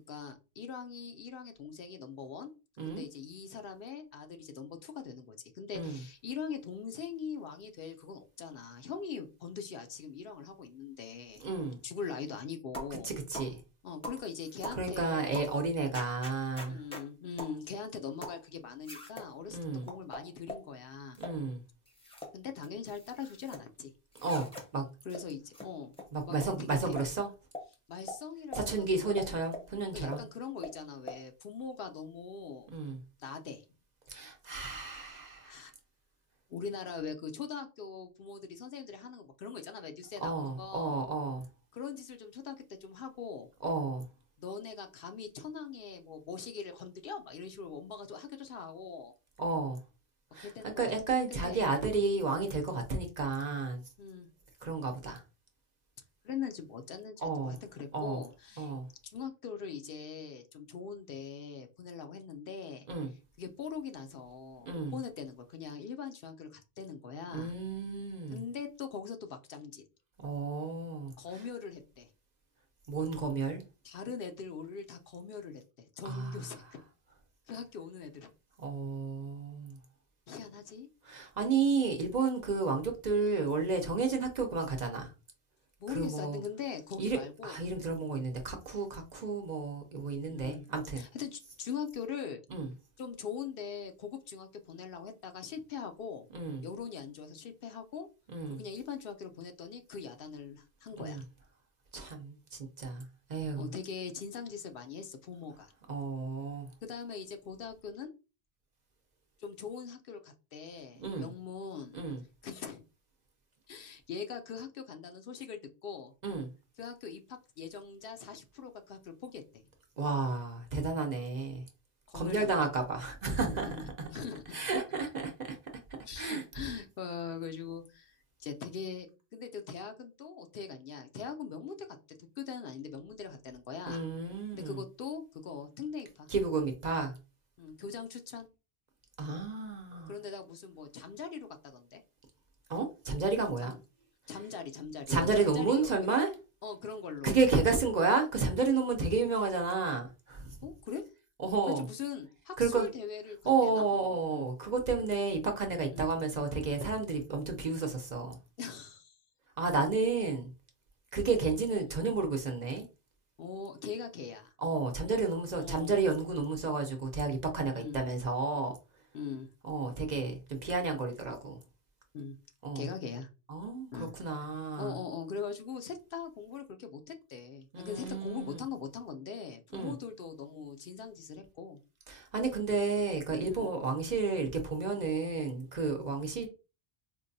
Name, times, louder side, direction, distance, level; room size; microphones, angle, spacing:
voice 1, 0.0-2.5 2.8-11.4 11.8-13.1 13.8-15.4 16.7-21.2 22.3-23.9 25.0-25.9 26.2-26.9 27.9-28.9 29.9-32.7 33.2-33.6 35.4-35.7 36.5-41.0 41.7-43.5 44.4-49.1 50.4-51.8 54.0-54.3 56.2-58.7 59.0-62.9 63.4-67.6 68.3-69.8 71.2-72.1 73.8-75.6 76.0-76.8 77.5-78.3 80.3-80.9 85.8-87.5 88.1-88.2 90.3-90.7 91.0-92.4 93.0-96.3 96.6-98.1 98.5-101.2 103.6-105.7 106.8-108.1 109.4-112.0 112.4-112.8 113.7-116.1 116.8-119.6 122.1-122.6 123.4-123.8 124.1-124.6 126.0-131.8 132.2-134.0 134.5-136.3 137.6-138.5 140.1-142.0 143.6-143.8 144.3-145.9 146.6-147.3 150.6-151.0 151.8-153.4 153.6-154.5 155.9-156.1 158.6-159.2 163.4-164.5 165.5-165.9 167.7-168.0 169.1-169.5 172.1-172.4 172.7-173.3 173.9-174.1 174.8-181.8 183.5-183.7, left 6 dB, 65° left, 0.7 m, -42 dB
voice 2, 11.4-11.8 13.0-13.6 14.7-16.8 19.5-19.9 21.2-21.6 24.2-24.9 26.1-27.3 28.5-30.3 32.7-33.0 34.1-35.6 40.2-41.4 43.6-44.1 49.4-49.8 50.3-53.8 54.6-55.2 57.2-57.6 57.9-58.2 58.6-58.9 62.9-63.1 64.7-64.9 67.3-68.4 70.2-71.1 72.9-73.6 76.0-76.4 78.6-79.8 81.1-85.1 85.9-86.4 87.0-91.0 92.5-92.7 96.3-96.6 98.3-98.6 101.0-101.2 101.9-103.0 103.3-103.7 105.9-106.7 111.0-111.3 111.9-112.2 116.2-116.5 120.0-121.6 122.1-124.1 124.5-125.6 125.9-126.4 133.9-134.8 136.3-137.1 139.2-140.1 142.7-143.8 145.1-146.3 147.2-150.5 151.4-151.8 152.6-152.9 153.5-158.4 159.6-160.5 161.1-162.8 164.6-168.7 169.6-171.6 172.6-172.8 173.5-174.9 177.7-178.6 179.7-179.9 182.1-186.5, right 4 dB, 50° right, 0.7 m, -32 dB
sound 1, 12.7-13.0 13.3-13.5 14.0-14.2 14.6-14.8 15.3-15.5 15.9-17.1 17.4-17.6 18.2-18.4 18.8-19.3 19.9-20.7 21.1-21.4 21.9-22.3 22.6-23.6 24.1-24.7 25.1-25.2 25.5-25.7 25.9-26.1 26.4-26.5 27.0-27.1 27.5-27.7 28.1-28.2 28.5-28.6 29.2-29.7 30.1-30.2 30.6-30.7 31.1-31.2, left 1 dB, 5° left, 0.6 m, -42 dB
4.4 x 2.2 x 2.6 m
omnidirectional pair, 1.0 m